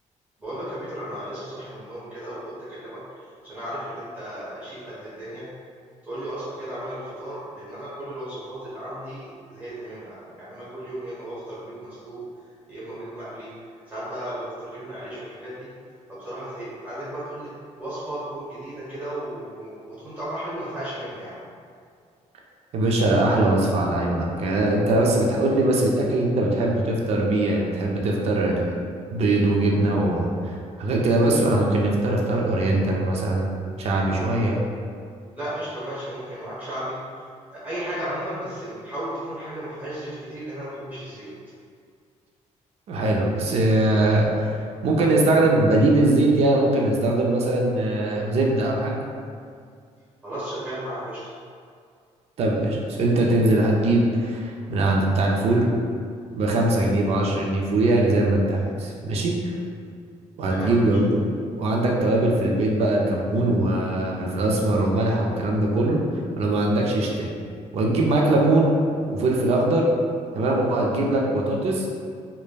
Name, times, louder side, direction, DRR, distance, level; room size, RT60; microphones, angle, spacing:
voice 1, 0.4-5.5 6.0-12.2 12.7-13.5 13.9-15.7 16.2-17.5 17.8-21.4 35.3-37.2 37.5-41.3 50.2-51.3 60.5-60.8, right 1 dB, 15° right, -11 dB, 1.1 m, -35 dB
voice 2, 22.7-28.7 29.1-33.5 33.8-34.6 42.9-44.6 44.8-49.0 52.4-55.7 56.3-59.3 60.4-61.2 61.6-66.0 66.4-67.3 67.7-68.7 69.1-69.9 70.3-71.9, right 2 dB, 55° right, -2 dB, 0.4 m, -21 dB
3.2 x 2.1 x 2.2 m, 2.2 s
cardioid pair, 165°, 13 cm